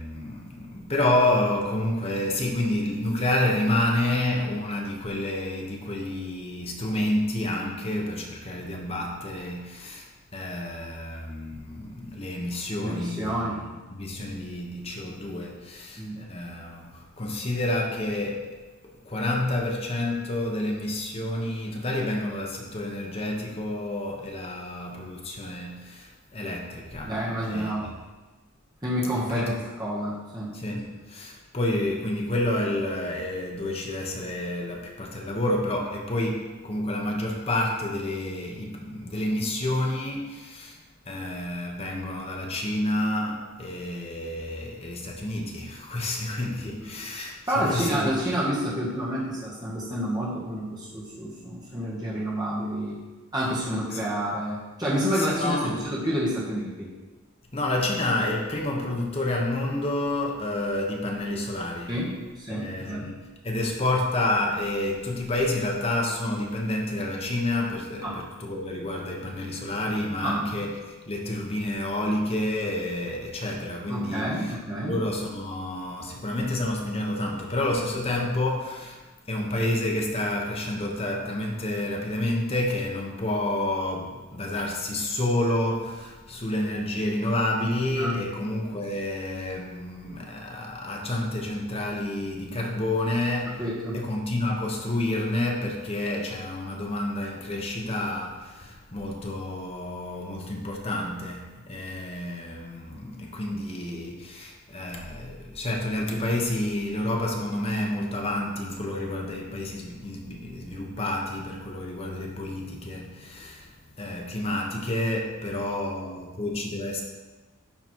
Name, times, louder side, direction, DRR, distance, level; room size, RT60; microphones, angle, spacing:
voice 1, 0.0-27.2 27.4-27.9 29.3-29.5 30.5-48.1 53.9-54.0 55.1-55.8 57.5-61.9 62.5-63.2 63.4-74.6 74.9-93.6 93.9-117.0, left 1 dB, 30° left, 0 dB, 1.0 m, -29 dB
voice 2, 12.8-13.6 16.0-16.2 27.0-27.9 28.8-29.5 29.8-30.5 30.9-31.0 46.8-46.9 47.5-53.0 53.3-56.9 61.9-63.1 68.0-68.2 70.2-70.4 73.9-75.0 87.9-88.2 93.6-94.0, equal, 20° right, -7 dB, 1.8 m, -29 dB
11.5 x 4.0 x 4.6 m, 1.2 s
head